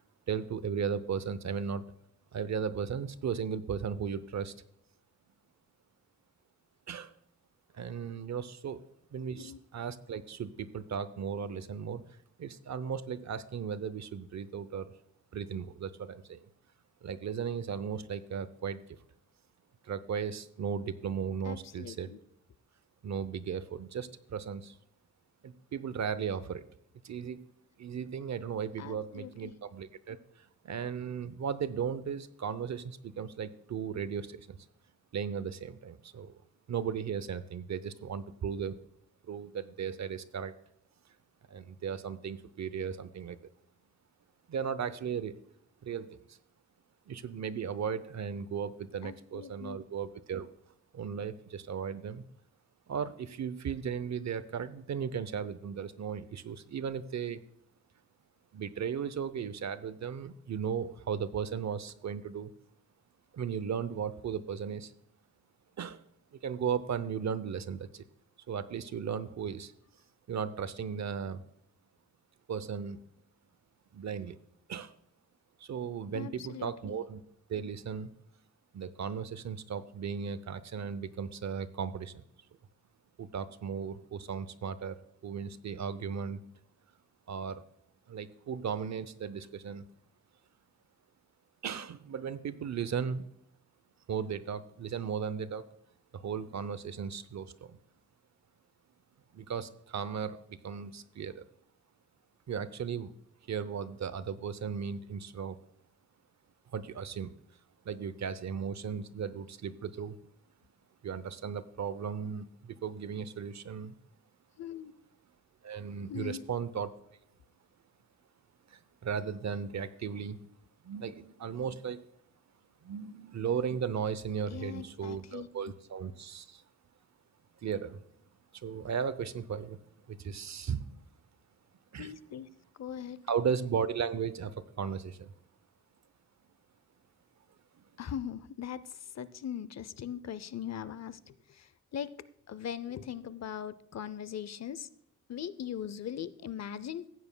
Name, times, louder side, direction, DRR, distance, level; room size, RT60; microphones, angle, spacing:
voice 1, 0.3-1.8 2.3-4.5 6.9-7.1 7.7-8.8 9.1-12.0 12.4-14.9 15.3-16.5 17.0-18.8 19.8-22.1 23.0-24.8 25.4-26.6 27.0-27.4 27.8-34.6 35.1-36.4 36.7-38.8 39.3-40.5 41.5-43.5 44.5-45.4 45.8-46.4 47.1-50.5 50.9-52.2 52.9-57.4 58.5-62.5 63.3-64.9 65.8-66.0 66.4-68.0 68.5-69.7 70.3-71.4 72.5-73.0 73.9-74.4 74.7-74.9 75.6-77.2 77.5-78.1 78.7-82.2 83.2-86.4 87.3-87.6 88.1-89.9 91.6-93.3 94.1-95.7 96.1-97.8 99.3-101.4 102.5-103.1 103.5-105.6 106.7-107.4 107.8-110.2 111.0-114.0 115.6-116.9 118.7-120.4 120.8-122.1 122.8-126.6 127.6-128.0 128.5-129.8 130.1-131.0 131.9-132.1 133.3-135.3, right 7 dB, 65° right, 15 dB, 0.7 m, -36 dB
voice 2, 21.4-22.2 28.8-29.5 49.0-49.8 76.1-77.0 114.6-114.9 116.1-116.4 124.5-125.7 132.0-132.5 132.7-133.2 138.0-142.1 142.5-144.9 145.3-147.1, left 9 dB, 60° left, 16 dB, 0.5 m, -40 dB
15.0 x 9.2 x 2.2 m, 0.72 s
cardioid pair, 80°, 30 cm